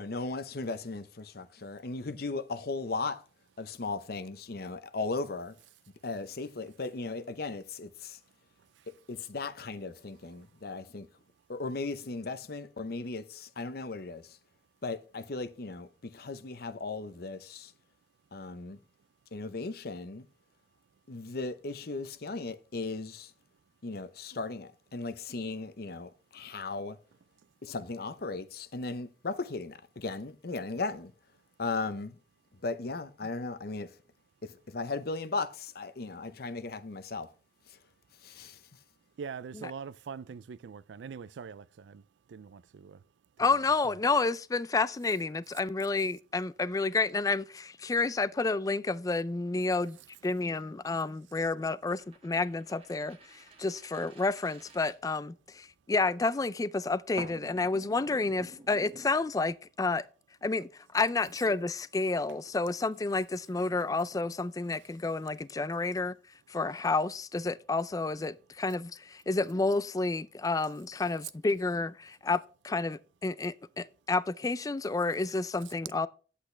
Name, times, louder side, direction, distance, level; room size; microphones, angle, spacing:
voice 1, 0.0-3.2 3.6-5.5 6.0-8.2 9.1-11.1 11.5-14.4 14.8-17.7 18.3-18.8 19.3-20.3 21.1-23.3 23.8-27.0 27.6-31.1 31.6-32.2 32.6-33.9 34.4-37.3 38.2-38.6, left 3 dB, 55° left, 0.7 m, -37 dB
voice 2, 39.2-42.0 42.3-43.0, right 6 dB, 80° right, 0.4 m, -43 dB
voice 3, 43.4-50.0 50.2-60.1 60.4-66.2 66.5-76.1, left 3 dB, 20° left, 0.3 m, -30 dB
sound 1, 51.9-55.7 57.2-59.1, right 2 dB, 30° right, 1.4 m, -49 dB
9.9 x 8.4 x 3.3 m
head